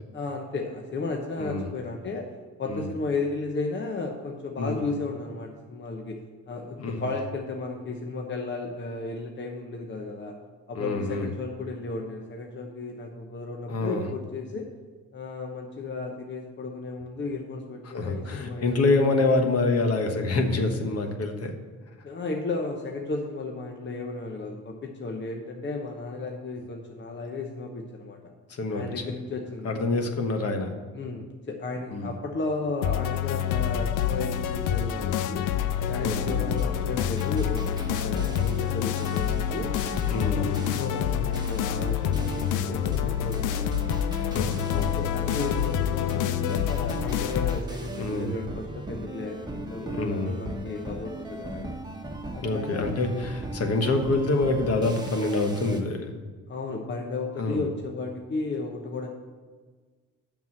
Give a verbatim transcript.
ఆ! అంతే. ఆ సినిమా నచ్చినా హ్మ్. నచ్చకపోయినా అంటే కొత్త హ్మ్. సినిమా ఏది రిలీజ్ అయినా కొంచెం బాగా హ్మ్. చూసేవాడిననమాట సినిమాలకి. ఆహ్, ఇప్పుడు హుహు. కాలేజ్‌కెళ్తే మనకి సినిమాకెళ్ళాలి ఆహ్, ఎళ్ళే టైం ఉండేది కాదు కదా! హ్మ్. అప్పుడప్పుడు హ్మ్. సెకండ్ షో‌కి కూడా ఎళ్ళేవాడిని. సెకండ్ షో‌కి నాకు కుదరనప్పుడు అవును. ఇంటికొచ్చేసి ఆహ్, మంచిగా తినేసి పడుకునే ముందు ఇయర్‌ఫోన్స్ పెట్టుకొని సినిమా ఇంట్లో ఏదైతే ఏమనేవారు మరి అలాగ సెకండ్ షో సినిమాకి వెళ్తే? అహా! ఇంట్లో సెకండ్ షో సినిమాలు మా ఇంట్లో ఏమనేవాళ్ళు కాదు. పంపించేవాళ్ళు. ఏంటంటే మా నాన్నగారికి కొంచెం నాలాగే సినిమా పిచ్చనమాట. సినిమా ఆయన పిచ్చి. దగ్గర నుంచి వచ్చింది. అర్థం చేసుకున్నారాయన. హ్మ్. చ ఆయన హ్మ్. అప్పట్లో ఆయన కూడా అంత సినిమాలు ఎక్కువ చూసేవాళ్ళు కాబట్టి, ఆయనకి హ్మ్. సినిమాలంటే నచ్చనే లేదు. ఇట్లా సినిమాలతో జరుగుతుంది అన్నట్టు. ఆయన హ్మ్. పంపించేవాళ్ళనమాట నాకు ఆ విషయంలో కొంచెం ఇబ్బంది పడేవాడిని. హుహు. కాకపోతే ఫ్యామిలీ ఉన్నందుకు మీద నేనే సెకండ్ షో‌కి హ్మ్. వెళ్ళాను. ఫస్ట్ షో‌కి ఎందుకులే అని ఇంట్లో హ్మ్. ఎలాగో మనకి తప్పదు కదా! అని ఓకే. అట్లాగా అంటే సెకండ్ షోకి వెళ్తే మనకి దాదాపు పన్నెండు అవుతుంది. అవును. పన్నెండు అవుతది. ఆ! వచ్చేపాటికి ఒకటి కూడా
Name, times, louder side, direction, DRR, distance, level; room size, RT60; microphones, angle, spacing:
voice 1, 0.1-2.3 2.6-6.2 6.5-10.4 10.7-14.7 15.1-18.8 22.0-28.3 28.7-29.8 30.9-35.5 35.8-39.7 40.1-43.9 44.7-51.7 52.3-53.0 56.5-59.1, left 3 dB, 40° left, 2 dB, 1.0 m, -34 dB
voice 2, 4.6-4.9 6.6-7.0 10.7-11.3 13.7-14.0 17.8-21.5 28.5-29.1 29.6-30.7 31.9-32.1 36.0-36.4 40.0-40.6 44.3-44.9 47.9-48.3 49.5-50.4 52.4-56.1 57.4-57.6, left 3 dB, 55° left, 5 dB, 1.3 m, -26 dB
sound 1, 32.8-47.6, left 10 dB, 85° left, 0.5 m, -27 dB
sound 2, 36.1-55.8, right 2 dB, 15° right, 1.1 m, -38 dB
7.0 x 6.0 x 7.5 m, 1.4 s
cardioid pair, 90°, 30 cm